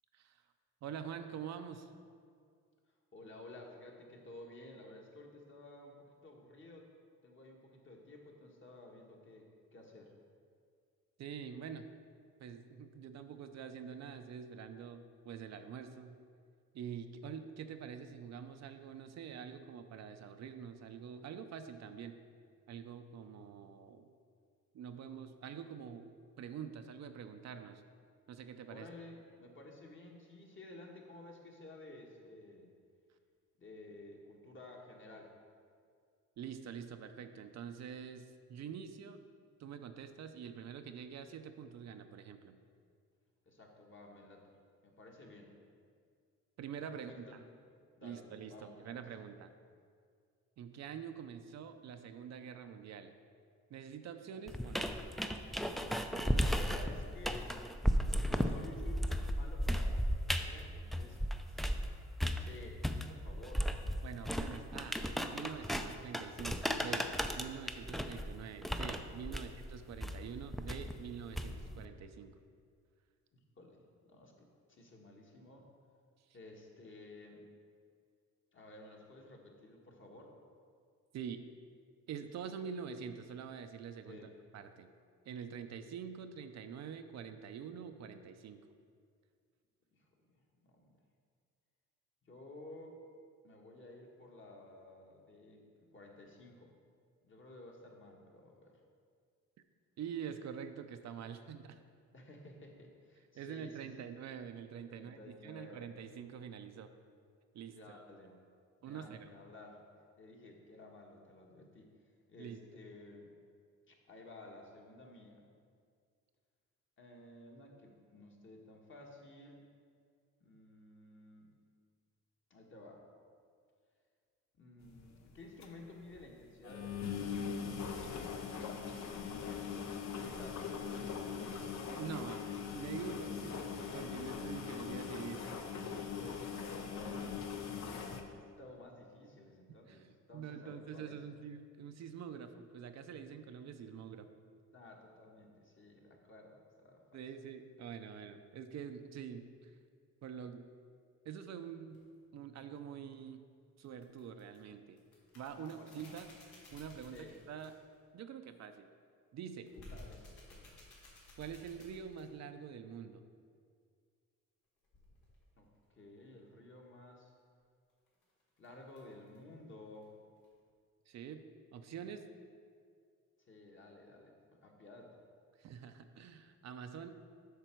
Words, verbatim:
Hola Juan, ¿cómo vamos? Hola, hola, fíjate que todo bien. La verdad es que ahorita estaba un poquito aburrido, tengo ahí un poquito de tiempo, entonces estaba viendo qué, qué hacer. Sí, bueno, pues yo tampoco estoy haciendo nada, estoy esperando pues el almuerzo. ¿Y qué ol- qué te parece si jugamos algo, no sé, algo como para desaburrirnos, algo, algo fácil también, algo como, no podemos, algo como preguntas, algo de preguntarnos, no sé qué te parece. Órale, me parece bien. Sí, sí, adelante, ¿cómo ves que sea de este de cultura general? Listo, listo, perfecto. Entonces yo inicio, tú me contestas y el primero que llegue a siete puntos gana, por ejemplo. Exacto, va, me late. Me parece bien. Primera pregunta. Perfecto. Listo, Dale, listo. vamos Primera pues. pregunta. ¿En qué año comenzó la Segunda Guerra Mundial? ¿Necesita opciones o no? La verdad es que soy muy malo para las opciones, entonces dime, dime por favor. Bueno, opciones A, mil novecientos treinta y cinco, B, mil novecientos treinta y nueve, C, mil novecientos cuarenta y uno, D, mil novecientos cuarenta y cinco. Híjole, no, es que sí soy malísimo. Este, a ver, ¿me las puedes repetir, por favor? Sí, es, todas son mil novecientos, solo voy a decir la segunda Sí. parte. ¿En el treinta y cinco, treinta y nueve, cuarenta y uno o cuarenta y cinco? Híjole, no, hombre. Yo me voy a ir por la de cuarenta y cinco. Yo creo que va a estar mal, pero a ver. Y es correcto que está mal. Es en el Sí, sí, treinta y sí. nueve, en el treinta y nueve treinta y inició, en el nueve. cuarenta y cinco finalizó. Listo. Ya, dale. Uno Ya, ni cero. hablar. Te dije que era malo, te lo advertí. Listo. Este, ahí va, la segunda mía. Eh, una que no esté tan fácil. Mm, ahí te va. Mm, ¿qué instrumento mide la intensidad de la luz en un foco? ¿Necesitas opciones? No, me digo opciones porque no estoy en ingeniería civil. Estaba más difíciles entonces. No, Entonces, a ver, entonces ¿cuál eso es un, es? si- un sismógrafo. Pues acá se le dice en Colombia sismógrafo. Ah, totalmente, sí, de acuerdo, estaba Sí, fácil. sí. Bueno, bueno. Es que sí, por lo... Eso fue un, un- algo muy suertudo realmente. Va una pregunta, una pregunta que Sí, está, yo creo que fácil. Dice, a ver. ¿cuál es el río más largo del mundo? Ok, el río más largo del mundo. Sí, opciones, Sí, dale, dale, apiádate. Amazon,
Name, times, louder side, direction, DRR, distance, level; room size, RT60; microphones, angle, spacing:
voice 1, 0.8-1.9 11.2-11.9 12.4-16.2 16.7-22.1 22.7-24.1 24.7-26.1 26.4-27.8 28.3-28.9 36.4-39.2 39.6-42.6 46.6-47.3 48.0-49.5 50.6-53.1 53.7-54.9 64.0-65.0 65.3-67.1 67.4-72.3 81.1-81.4 82.1-84.2 84.5-84.9 85.3-88.6 100.0-101.8 103.3-106.9 107.5-107.8 108.8-109.3 112.4-112.6 132.0-132.4 132.7-135.6 136.2-136.3 139.9-140.1 140.3-144.3 147.1-149.7 150.2-150.6 151.2-152.0 152.3-153.4 153.8-155.0 155.3-156.3 156.7-157.7 158.1-158.9 159.3-159.7 161.4-163.2 171.1-171.4 171.7-172.3 175.6-177.1, right 7 dB, 60° right, 8 dB, 0.5 m, -46 dB
voice 2, 3.1-6.9 7.2-10.1 28.7-32.7 33.6-35.3 43.4-44.6 44.8-45.5 46.9-47.4 48.0-49.0 55.7-57.5 58.4-61.7 62.4-63.7 69.3-69.5 73.3-75.7 76.3-77.4 78.5-80.3 84.1-84.3 89.9-90.1 90.3-91.0 92.2-93.0 93.4-96.7 97.2-98.8 102.1-104.1 104.9-105.9 107.7-108.4 108.8-109.8 110.2-111.9 112.3-113.3 113.9-115.4 117.0-119.6 120.4-121.5 122.5-123.0 124.5-127.7 129.3-131.5 136.1-141.2 144.7-147.2 155.5-156.3 157.1-157.4 159.7-160.8 165.5-167.3 168.6-170.1 173.5-175.1, left 2 dB, 40° left, 0 dB, 1.4 m, -54 dB
sound 1, 54.5-61.9 62.2-71.8, equal, ahead, 0.4 m, -35 dB
washing machine close, 124.8-125.0 125.3-125.4 125.6-125.7 126.0-126.2 126.6-138.2, left 6 dB, 65° left, 0.8 m, -41 dB
sound 2, 151.9-152.1 153.8-154.6 155.0-157.9 159.7-162.4 164.8-165.4 167.9-169.5 169.9-170.0 170.4-170.6, left 1 dB, 80° left, 2.2 m, -56 dB
8.1 x 5.9 x 4.5 m, 2.1 s
cardioid pair, 90°, 30 cm